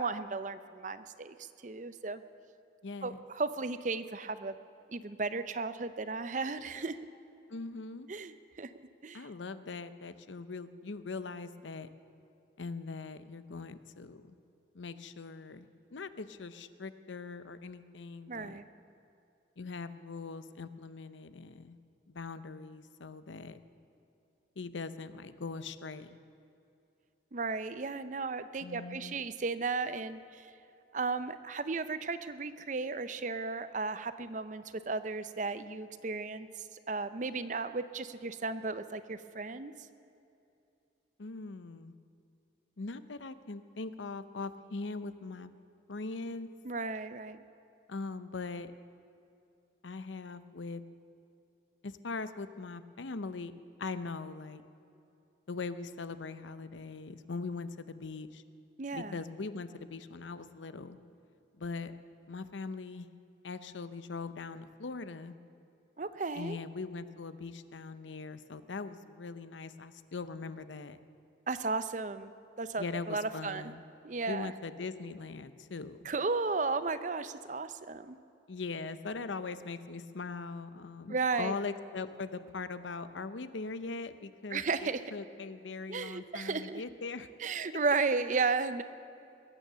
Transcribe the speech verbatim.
want him to learn from my mistakes too. So ho- Yes. hopefully he can even have a even better childhood than I had. Mhm. I love that that you real you realize that and that you're going to make sure not that you're stricter or anything, but Right. you have rules implemented and boundaries so that he doesn't like go astray. Right. Yeah, no, I think I appreciate you Mhm. saying that. And um, have you ever tried to recreate or share uh, happy moments with others that you experienced? Uh, maybe not with just with your son, but with like your friends? Mm. Not that I can think of offhand with my friends, Right, right. um, but I have with as far as with my family, I know, like, the way we celebrate holidays, when we went to the beach, Yeah. because we went to the beach when I was little, but my family actually drove down to Florida, Okay. and we went to a beach down there, so that was really nice, I still remember that. That's awesome. That sounds Yeah, like that a was lot of fun. fun. We Yeah. went to Disneyland too. Cool. Oh my gosh, that's awesome. Yeah, so that always makes me smile, um, Right. all except for the part about, "Are we there yet?" Because it took Right. a very long time to get there. Right. Yeah.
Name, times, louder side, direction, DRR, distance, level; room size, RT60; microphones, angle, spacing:
voice 1, 0.0-2.2 3.0-4.6 4.9-7.0 8.1-8.7 9.0-9.2 18.3-18.7 27.3-30.5 30.9-36.5 36.9-39.7 46.6-47.4 58.8-59.2 66.0-66.6 71.5-72.3 72.6-73.7 74.0-74.5 76.0-78.2 81.1-81.5 84.5-85.0 85.9-86.8 87.4-88.8, right 4 dB, 40° right, 12 dB, 0.6 m, -34 dB
voice 2, 2.8-3.2 7.5-8.1 9.1-11.9 12.6-14.3 14.7-18.6 19.6-21.8 22.1-23.6 24.6-26.2 28.6-29.2 41.2-41.9 42.8-45.5 45.9-46.5 47.9-48.7 49.8-50.8 51.8-53.5 53.8-54.6 55.5-58.4 58.9-61.0 61.6-61.9 62.3-63.1 63.4-65.4 66.4-71.0 72.8-73.8 74.3-76.1 78.5-87.3, left 4 dB, 85° left, 13 dB, 0.7 m, -41 dB
21.5 x 9.1 x 6.9 m, 2.7 s
head